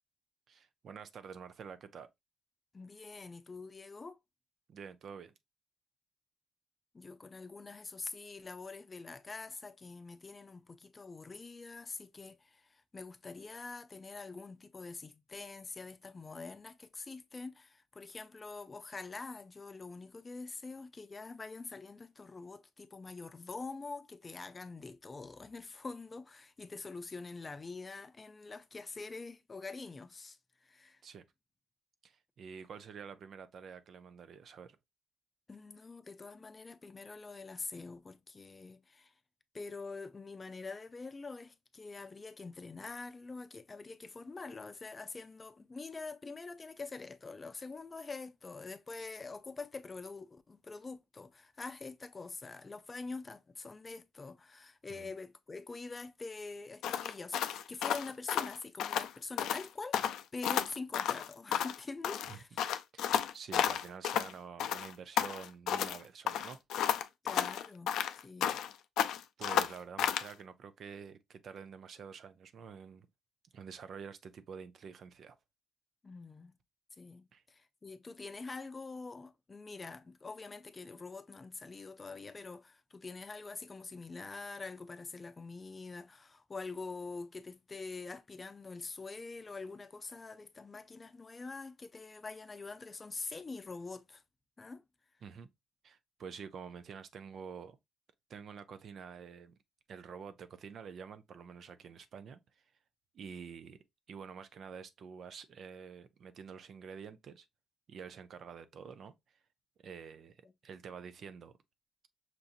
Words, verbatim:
Buenas tardes, Marcela, ¿qué tal? Bien, ¿y tú, Diego? Bien, todo bien. Yo con algunas, eso sí, labores de la casa que me tienen un poquito aburrida, así que me gustaría tener algún tipo de asistencia de estas modernas que existen. Por ejemplo, ojalá, yo lo único que deseo es que ya vayan saliendo estos robots tipo mayordomo que te hagan de todo en el fondo y te solucionen la vida en los quehaceres hogareños. Sí. ¿Y cuál sería la primera tarea que le mandarías? A ver. No, de todas maneras, primero lo del aseo, porque pero mi manera de verlo es que habría que entrenarlo, a que, habría que formarlo, o sea, haciendo, mira, primero tienes que hacer esto, lo segundo es esto, después ocupa este produ- producto, haz esta cosa, los baños ta- son de esto, Ujú. eh, cu- eh, cuida este, a esta niña, o sea, que fuera una persona así, como una persona tal cual, pero sin contrato, ¿entiendes? Sí, que al final sea una, una inversión de una vez solo, ¿no? Claro, sí. Pues la verdad, Marcela, que no creo que, que tarden demasiados años, ¿no? En, en desarrollar este tipo de inteligencia. Mm, sí. ¿Y tú tienes algo? Mira, obviamente que robots no han salido todavía, pero tú tienes algo así como similar, algo para hacer la comida, o algo que te esté aspirando el suelo, alguna cosa de estas máquinas nuevas que te vayan ayudando, que son semi-robots. ¿Ah? Ujú. Pues sí, como mencionas, tengo, tengo en la cocina eh, el robot de cocina, le llaman, por lo menos aquí en España. Y, y bueno, más que nada es tú vas eh, metiendo los ingredientes y él se encarga de todo, ¿no? Eh, él te va diciendo.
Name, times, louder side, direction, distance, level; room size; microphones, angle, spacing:
voice 1, 0.5-2.1 4.7-5.3 31.0-31.2 32.0-34.8 54.9-55.1 62.3-62.4 62.9-66.6 69.4-73.1 73.5-75.4 77.3-77.4 95.2-95.5 95.8-97.8 98.3-99.5 99.9-102.4 103.1-103.8 104.1-107.5 107.9-109.4 109.8-111.6, right 6 dB, 60° right, 0.5 m, -48 dB
voice 2, 2.7-4.2 6.9-31.0 35.5-39.1 39.5-60.0 60.3-62.6 67.2-67.9 68.2-68.5 76.0-76.6 77.0-94.2 94.6-94.8, left 3 dB, 30° left, 0.5 m, -45 dB
sound 1, 56.8-59.1 59.4-59.7 59.9-61.8 62.0-64.3 64.6-66.0 66.3-68.7 69.0-70.3, left 9 dB, 80° left, 0.4 m, -32 dB
5.8 x 2.6 x 2.5 m
cardioid pair, 80°, 0 cm